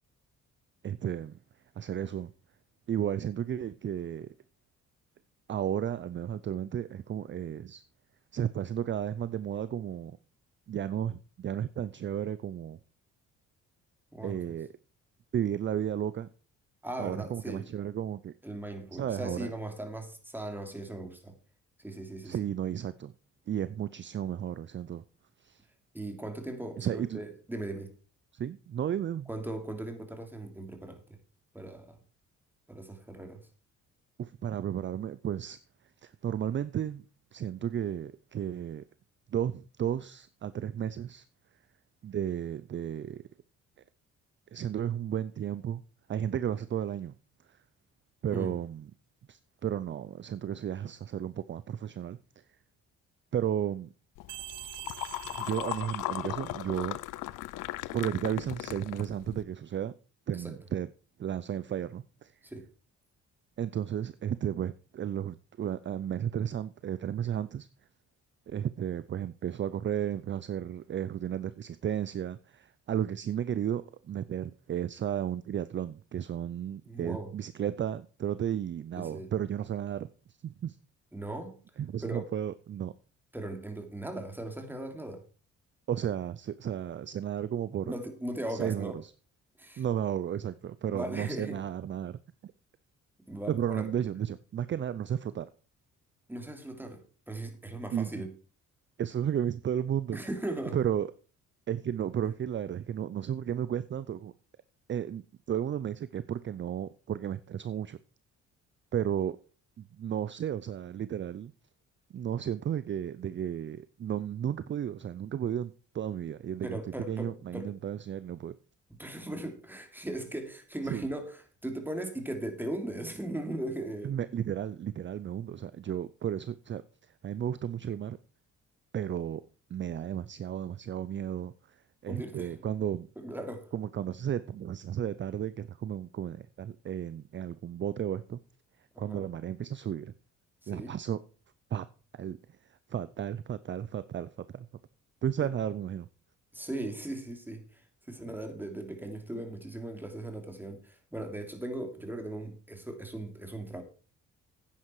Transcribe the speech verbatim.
este, hacer eso. Igual siento que, que ahora, al menos actualmente, es como es, se está haciendo cada vez más de moda como ya no, ya no es tan chévere como Antes. eh, vivir la vida loca. Ah, Ahora es ¿verdad? como que más Sí. chévere como que, El mindful. O ¿sabes? sea, sí, Ahora como estar más sano, sí, eso me gusta. Sí, sí, sí, sí, sí. sí, no, exacto. Y es muchísimo mejor, siento. ¿Y cuánto O tiempo, sea, y tú, solamente, dime, dime, ¿sí? No, dime. dime. ¿cuánto, cuánto tiempo tardas en, en prepararte para, para esas carreras? Uf, para prepararme, pues normalmente siento que, que dos, dos a tres meses de, de... Siento que es un buen tiempo. Hay gente que lo hace todo el año, pero, Mm, pero no, siento que eso ya es hacerlo un poco más profesional. Pero yo, al menos en, en mi caso, yo, porque a ti te avisan seis meses antes de que suceda, te, exacto, te lanzan el flyer, ¿no? sí. Entonces, este, pues, en los a- a meses, tres, an- eh, tres meses antes, este, pues empezó a correr, empezó a hacer eh, rutinas de resistencia. A lo que sí me he querido meter es a un triatlón, que son eh, Wow, bicicleta, trote y sí, nado, sí. pero yo no sé nadar. No, Entonces no pero, puedo, no. pero en plan, nada, o sea, no sabes nadar nada. O sea, sé, o sea, sé nadar como No por te, no te seis ahogas, ¿no? metros. No me ahogo, exacto, pero no sé Vale, nadar, nadar. No, vale, pero no, de bueno, hecho, de hecho, más que nada, no sé flotar. no sabes flotar, pero sí, es lo más Y, y fácil. eso es lo que me dice todo el mundo. Pero es que no, pero es que la verdad es que no, no sé por qué me cuesta tanto. como- eh, todo el mundo me dice que es porque no, porque me estreso mucho. Pero no sé, o sea, literal, no siento de que, de que, no, nunca he podido, o sea, nunca he podido en toda mi vida. Y desde que Pero, estoy pero, pero, pequeño me han pero, intentado enseñar y no puedo. pero, pero, es que me Sí, imagino, tú te pones y que te, te hundes. me- literal, literal me hundo. O sea, yo, por eso, o sea, a mí me gusta mucho el mar, pero me da demasiado, demasiado miedo. Hundirte, Este, cuando, claro. como cuando se hace, cuando se hace de tarde, que estás como, en, como en, estás en- en algún bote o esto, cuando la Ajá, marea empieza a subir, la sí. paso fatal, fatal, fatal, fatal, fatal, fatal. Tú sabes nadar, me imagino. Sí, sí, sí, sí. Sí, sé nadar. Desde pequeño estuve muchísimo en clases de natación. Bueno, de hecho tengo, yo creo que tengo un, eso es un, es un trap.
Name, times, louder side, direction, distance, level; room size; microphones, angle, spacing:
voice 1, 0.8-1.4 1.8-2.3 2.9-4.3 5.5-7.8 8.3-10.2 10.7-12.8 14.2-14.7 15.3-16.3 17.0-18.3 18.9-19.5 22.2-23.1 23.5-25.0 25.4-25.6 26.8-27.2 28.3-29.3 34.2-35.6 36.0-37.0 37.3-38.8 39.3-41.2 42.0-43.2 44.5-45.8 46.1-47.2 48.2-48.9 49.3-52.2 53.3-53.9 55.4-57.0 57.9-59.9 60.3-60.9 61.2-62.3 63.6-67.7 68.5-80.1 80.4-80.8 81.8-82.9 85.9-87.9 88.5-89.1 89.8-92.5 93.5-95.5 97.9-98.3 99.0-100.2 100.7-101.1 101.7-104.3 104.9-108.0 108.9-109.4 109.8-111.5 112.1-116.8 117.1-118.6 120.8-121.0 124.0-126.8 127.2-128.2 128.9-129.4 129.7-131.5 132.0-133.1 133.7-138.4 139.0-140.1 140.7-141.2 141.7-141.9 142.2-142.4 142.9-144.7 145.2-146.1, right 9 dB, 40° right, 0.5 m, -33 dB
voice 2, 14.1-14.5 16.8-17.6 18.4-21.3 21.8-22.4 25.9-27.9 29.3-31.2 31.5-32.0 32.7-33.5 48.3-48.5 60.3-60.4 62.4-62.6 76.8-77.3 79.0-79.3 81.1-81.5 82.0-82.2 83.3-85.2 87.8-89.0 89.6-89.8 90.9-91.6 93.3-93.9 96.3-98.3 100.1-100.8 116.6-117.7 118.9-124.1 132.1-132.6 133.2-133.7 138.9-139.3 140.6-140.9 145.4-145.5 146.5-153.8, right 1 dB, 5° right, 3.2 m, -38 dB
sound 1, 54.1-59.4, left 17 dB, 85° left, 0.5 m, -37 dB
sound 2, 54.3-56.8, right 15 dB, 85° right, 0.7 m, -45 dB
10.0 x 9.6 x 4.8 m
cardioid pair, 90°, 30 cm